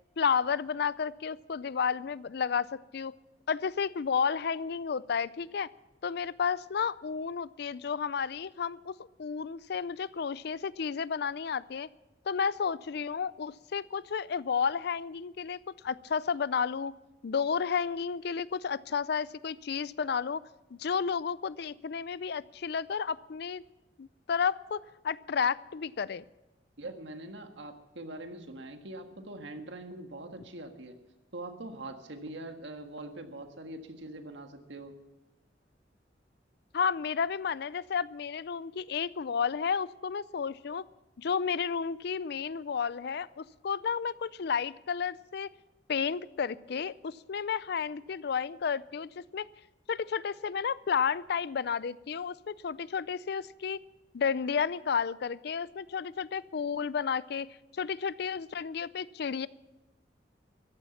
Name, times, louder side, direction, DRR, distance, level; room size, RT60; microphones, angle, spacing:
voice 1, 0.2-3.1 3.5-5.7 6.0-11.9 12.3-15.6 15.8-16.9 17.2-20.4 20.7-23.6 24.0-26.2 36.7-40.8 41.2-45.5 45.9-49.5 49.9-53.8 54.1-57.5 57.8-59.5, left 6 dB, 60° left, 19 dB, 0.4 m, -32 dB
voice 2, 26.8-31.0 31.3-34.9, right 2 dB, 85° right, 6 dB, 1.7 m, -43 dB
14.5 x 11.0 x 7.1 m, 1.0 s
head